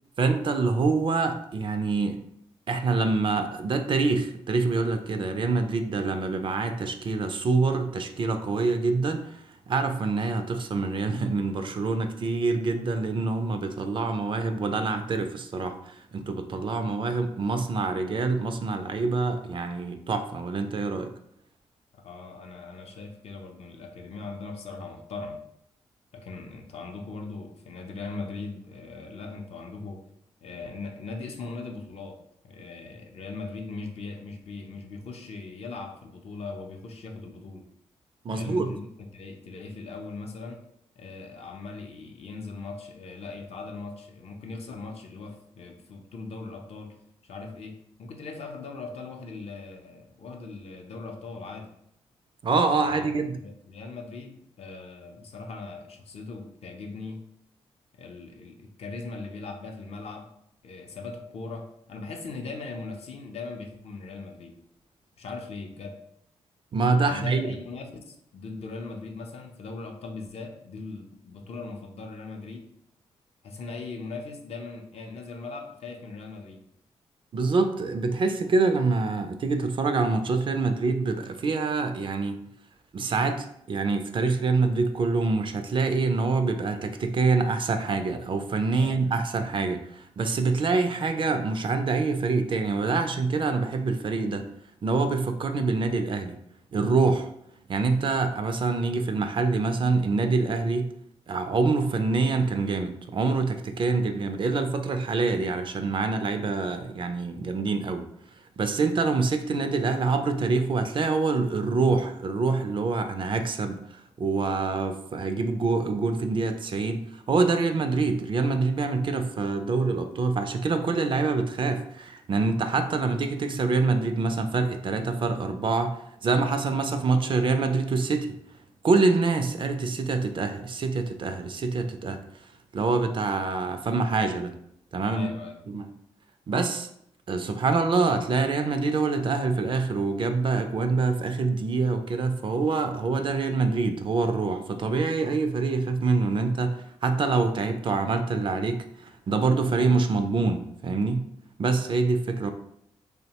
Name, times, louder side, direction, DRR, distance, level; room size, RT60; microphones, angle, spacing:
voice 1, 0.2-2.2 2.7-21.1 38.2-38.7 52.4-53.4 66.7-67.5 77.3-82.4 82.9-94.5 94.8-96.4 96.7-97.3 97.7-100.9 101.3-108.1 108.6-128.4 128.8-132.2 132.7-134.5 134.9-135.3 135.7-135.9 136.5-136.9 137.3-151.3 151.6-152.5, right 4 dB, 45° right, 7 dB, 0.3 m, -26 dB
voice 2, 21.9-25.4 26.1-30.0 30.4-32.2 32.4-37.6 38.3-40.6 41.0-47.0 47.2-51.7 52.9-57.2 57.9-60.3 60.6-64.6 65.2-66.0 67.0-72.7 73.4-76.6 88.8-89.0 135.1-135.7, left 3 dB, 60° left, 3 dB, 0.5 m, -39 dB
2.8 x 2.1 x 2.8 m, 0.73 s
cardioid pair, 60°, 12 cm